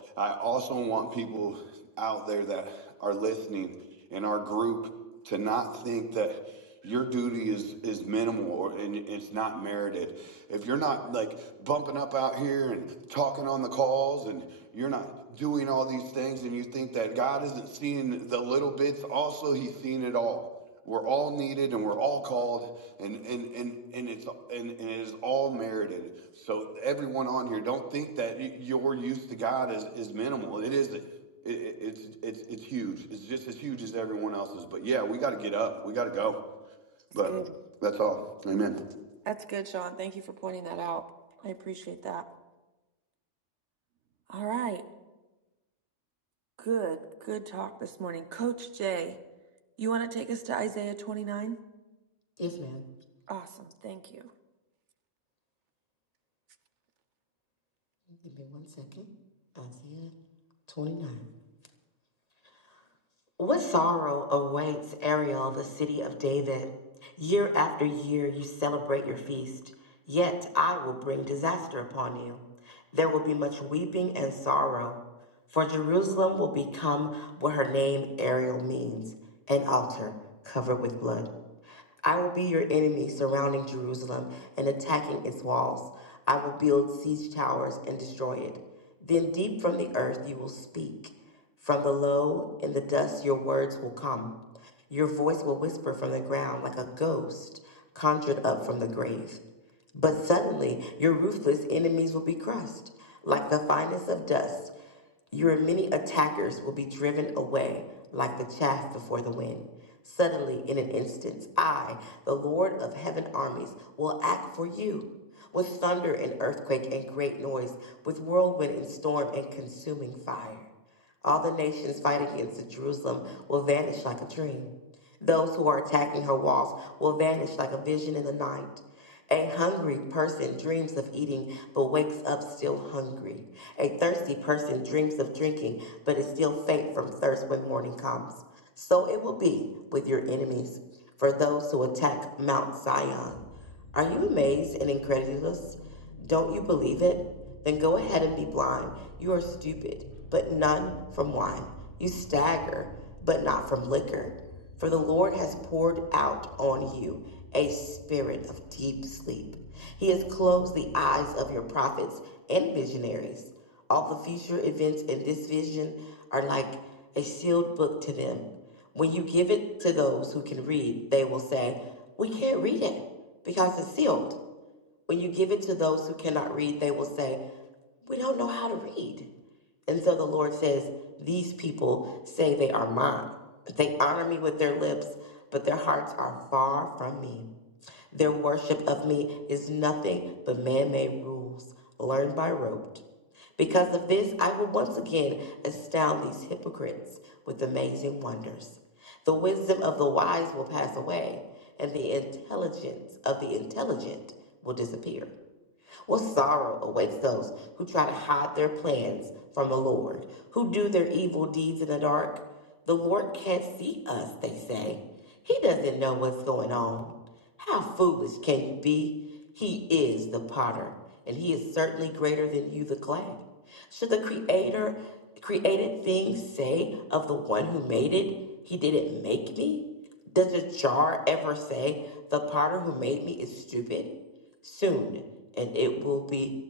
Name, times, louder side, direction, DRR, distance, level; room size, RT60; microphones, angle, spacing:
voice 1, 0.2-1.6 2.0-3.7 4.1-4.8 5.2-6.4 6.8-12.8 13.1-20.5 20.8-26.1 26.4-31.0 31.4-36.3 37.1-37.3 37.8-38.8, right 5 dB, 85° right, 8 dB, 1.6 m, -31 dB
voice 2, 39.3-41.0 41.4-42.2 44.3-44.8 46.6-49.2 49.8-51.6 53.3-54.2, right 7 dB, 70° right, 12 dB, 1.0 m, -34 dB
voice 3, 52.4-52.8 58.2-59.0 59.6-60.1 60.8-61.2 63.4-66.7 67.0-69.5 70.1-72.4 72.7-75.0 75.5-79.0 79.5-80.1 80.5-81.2 81.7-88.5 89.0-90.9 91.7-94.3 94.9-97.5 97.9-99.4 99.9-102.7 103.0-104.5 105.3-107.8 108.1-109.6 110.2-113.7 114.0-115.0 115.5-120.6 121.2-124.7 125.2-128.6 129.0-138.3 138.8-139.6 139.9-140.7 141.2-143.4 143.9-145.6 146.2-147.2 147.6-148.9 149.2-149.9 150.3-151.6 152.0-152.9 153.2-154.3 154.8-157.2 157.5-158.4 158.7-159.4 159.8-162.1 162.5-163.4 163.9-166.6 167.2-168.4 168.9-171.7 172.2-172.9 173.4-174.3 175.1-177.4 178.0-179.3 179.9-180.8 181.2-183.2 183.7-185.0 185.5-187.5 187.9-191.6 192.0-192.8 193.4-197.0 197.5-198.7 199.0-201.4 201.8-202.9 203.2-204.2 204.6-205.3 205.9-209.2 209.6-210.2 210.5-212.3 212.9-215.0 215.5-217.1 217.6-219.1 219.6-220.9 221.3-223.3 223.7-225.1 225.4-228.3 228.7-229.8 230.3-234.0 234.6-235.2 235.6-236.5, left 2 dB, 30° left, 5 dB, 1.4 m, -28 dB
sound 1, 143.3-161.6, equal, 65° left, 7.2 m, -46 dB
18.5 x 14.5 x 4.6 m, 1.1 s
omnidirectional pair, 1.3 m